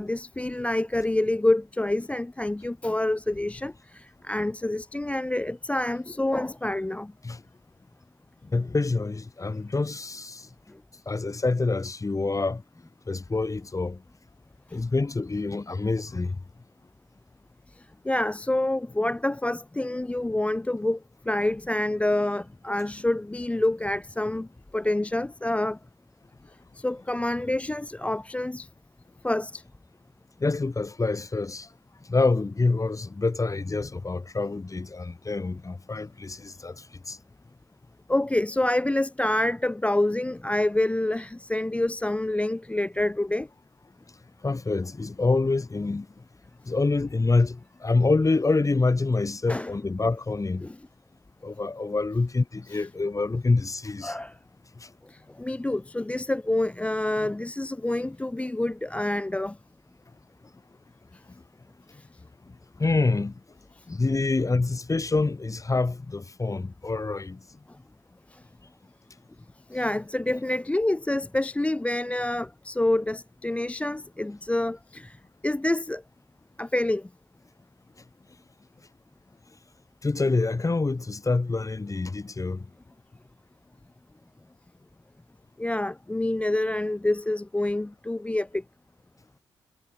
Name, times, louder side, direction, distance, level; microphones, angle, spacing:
voice 1, 0.0-7.1 10.7-10.8 14.7-14.8 18.0-24.5 24.7-25.8 26.7-28.7 29.2-29.6 38.1-43.5 49.5-49.7 50.6-50.8 52.7-52.8 54.0-54.4 55.1-59.6 68.3-68.4 69.7-75.2 75.4-76.0 76.6-77.1 85.6-88.6, left 1 dB, 10° left, 0.5 m, -27 dB
voice 2, 8.5-10.4 11.1-12.6 13.1-14.0 14.7-16.4 30.4-31.7 32.1-37.2 44.4-46.1 46.7-50.7 51.4-54.2 54.8-54.9 62.5-63.4 63.9-67.4 80.0-82.7, left 3 dB, 30° left, 3.2 m, -26 dB
hypercardioid pair, 40°, 11 cm